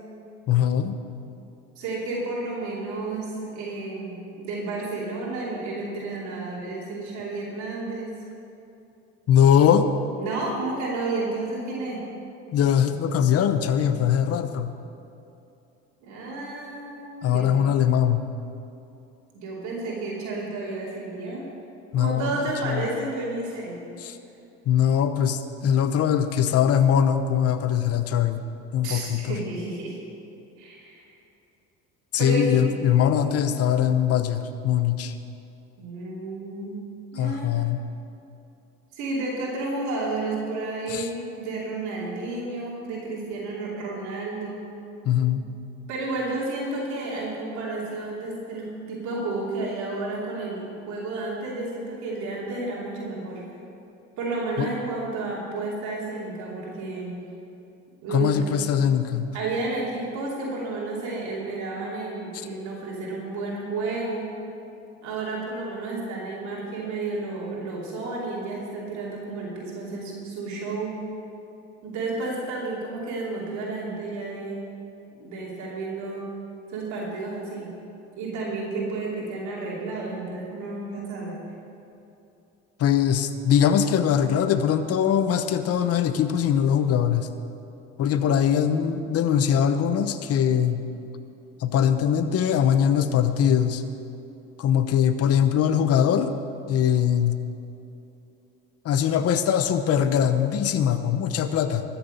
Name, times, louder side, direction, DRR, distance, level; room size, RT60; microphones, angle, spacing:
voice 1, 0.5-1.0 9.3-9.9 12.5-14.7 17.2-18.2 21.9-22.4 22.6-22.9 24.0-24.2 24.7-28.4 28.7-29.4 32.1-35.1 37.2-37.8 40.9-41.1 45.0-45.4 54.6-54.7 58.1-59.3 82.8-87.3 88.0-90.8 91.6-93.8 94.6-96.3 96.7-97.4 98.8-101.8, left 8 dB, 50° left, 9 dB, 0.9 m, -21 dB
voice 2, 1.8-8.1 10.2-12.0 16.0-17.5 19.3-21.4 21.9-23.8 28.8-29.9 30.6-31.1 32.2-32.6 35.8-36.8 37.1-37.5 38.9-44.7 45.9-53.4 54.2-57.1 58.0-58.4 59.3-64.3 65.0-71.0 71.8-74.6 75.2-76.3 76.7-77.7 78.1-81.4, right 2 dB, 70° right, -4 dB, 3.0 m, -31 dB
13.0 x 7.2 x 7.8 m, 2.7 s
supercardioid pair, 75°, 30 cm